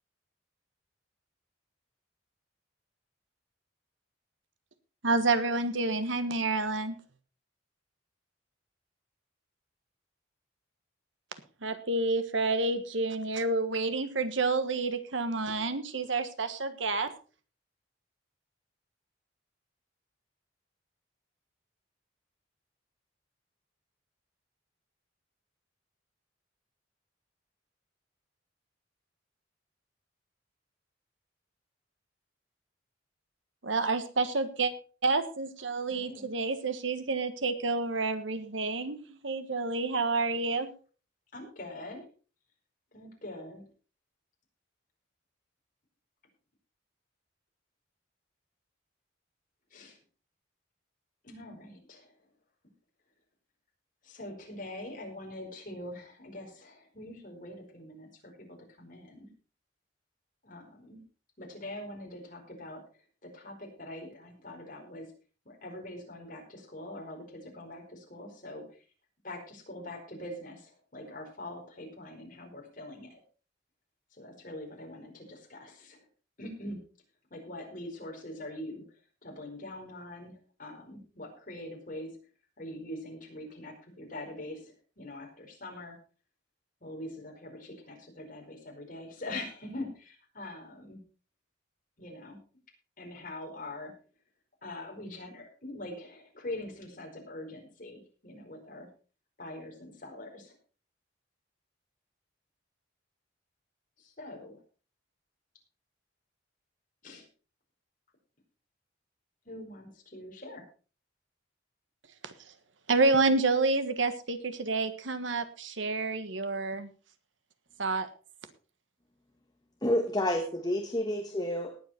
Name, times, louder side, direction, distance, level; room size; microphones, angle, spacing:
voice 1, 5.0-6.9 11.6-17.1 33.6-34.7 35.0-40.7 112.9-116.9 117.8-118.1, right 3 dB, 80° right, 1.4 m, -29 dB
voice 2, 35.9-36.3 41.3-42.1 42.9-43.6 49.7-50.0 51.2-52.1 54.0-59.3 60.4-61.0 61.4-62.8 63.2-65.1 65.4-68.8 69.2-73.2 74.1-76.0 76.4-76.8 77.3-82.2 82.6-86.0 86.8-91.0 92.0-92.4 93.0-93.9 94.6-98.9 99.4-100.6 104.0-104.6 107.0-107.3 109.4-110.6, left 1 dB, 45° left, 4.8 m, -43 dB
voice 3, 119.8-121.8, left 1 dB, 20° left, 1.3 m, -29 dB
19.0 x 7.9 x 4.4 m
head